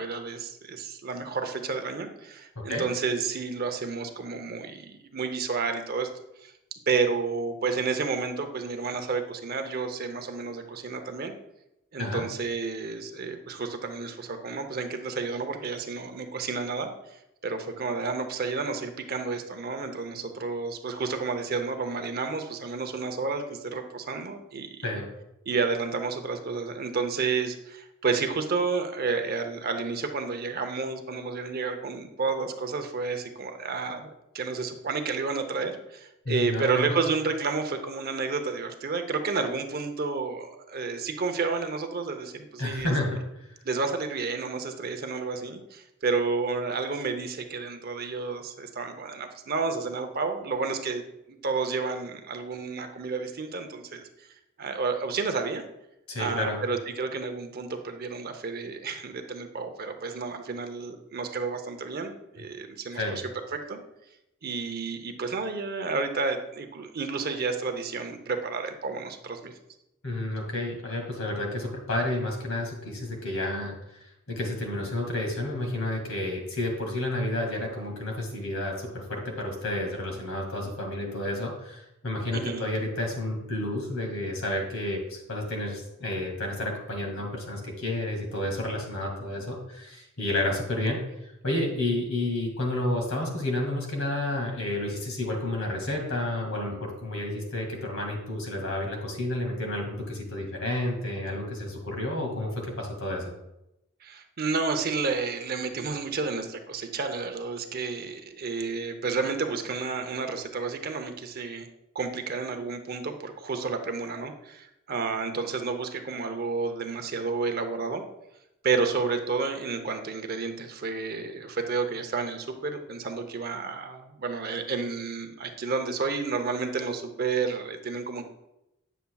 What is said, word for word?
Navidad es es la mejor fecha del año. Okey. Entonces, sí lo hacemos como muy muy visual y todo esto. Pero, pues, en ese momento, pues, mi hermana sabe cocinar, yo sé más o menos de cocina también. Ajá. Entonces, eh, pues, justo también mi esposa como: "No, pues, ¿en qué te ayudo?", ¿no? Porque ella sí no no cocina nada, pero fue como de: "Ah, no, pues, ayúdanos a ir picando esto", ¿no? Mientras nosotros, pues, justo como decías, ¿no? Lo marinamos, pues, al menos unas horas que esté reposando y Sí. y adelantamos otras cosas. Entonces, pues sí, justo, eh, al al inicio, cuando llegamos, cuando nos vieron llegar con todas las cosas, fue así como de: "Ah, ¿qué no se supone que le iban a traer?". Sí, Eh, pero no. lejos de un reclamo, fue como una anécdota divertida. Creo que en algún punto, eh, sí confiaban en nosotros de decir: "Pues sí, este, les va a salir bien, o no se estresen", o algo así. Pero algo me dice que dentro de ellos estaban como de: "No, pues, no vamos a cenar pavo". Lo bueno es que todos llevan alguna comida distinta, entonces, ah, o opciones había. Sí, Ah, claro. pero sí creo que en algún punto perdieron la fe de de tener pavo, pero, pues, no, al final nos quedó bastante bien, eh, se nos Sí. coció perfecto. Y y, pues, nada, ya ahorita inclu incluso ya es tradición preparar el pavo nosotros mismos. Mm, okey. Oye, pues, la verdad que superpadre, y más que nada eso que dices de que ya de que se terminó siendo tradición. Me imagino de que si de por sí la Navidad ya era como que una festividad superfuerte para ustedes, relacionado a toda su familia y todo eso, me imagino que Ujú. todavía ahorita es un plus de que saber que, pues, vas a tener, eh, te van a estar acompañando, ¿no? Personas que quieres y todo eso relacionado a todo eso, y la verdad superbién. Oye, y y cuando lo estabas cocinando, más que nada, eh, ¿lo hiciste igual como en la receta? O a lo mejor, como ya dijiste, que tu hermana y tú se les daba bien la cocina, ¿le metieron algún toquecito diferente, algo que se les ocurrió, o cómo fue que pasó todo eso? No, sí le le metimos mucho de nuestra cosecha. La verdad es que, eh, pues, realmente busqué una una receta básica, no me quise complicar en algún punto por justo la premura, ¿no? Ah, entonces, no busqué como algo demasiado elaborado, pero sobre todo en cuanto a ingredientes. Fue fue, te digo, que yo estaba en el súper pensando que iba a bueno, eh, en aquí en donde soy, normalmente en los súper tienen como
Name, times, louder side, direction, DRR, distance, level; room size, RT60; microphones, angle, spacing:
voice 1, 0.0-6.1 6.4-6.5 6.9-11.3 11.9-24.9 25.5-34.1 34.3-42.9 43.6-51.0 51.3-54.1 54.6-55.6 56.2-63.2 63.5-63.8 64.4-69.5 82.3-82.6 104.0-111.7 111.9-118.0 118.6-128.2, right 4 dB, 50° right, 6 dB, 0.7 m, -31 dB
voice 2, 36.3-36.9 42.6-43.2 56.1-56.6 62.9-63.2 70.0-73.8 74.3-91.0 91.4-103.3, left 1 dB, 85° left, 1 dB, 2.0 m, -30 dB
9.1 x 7.0 x 2.3 m, 0.87 s
head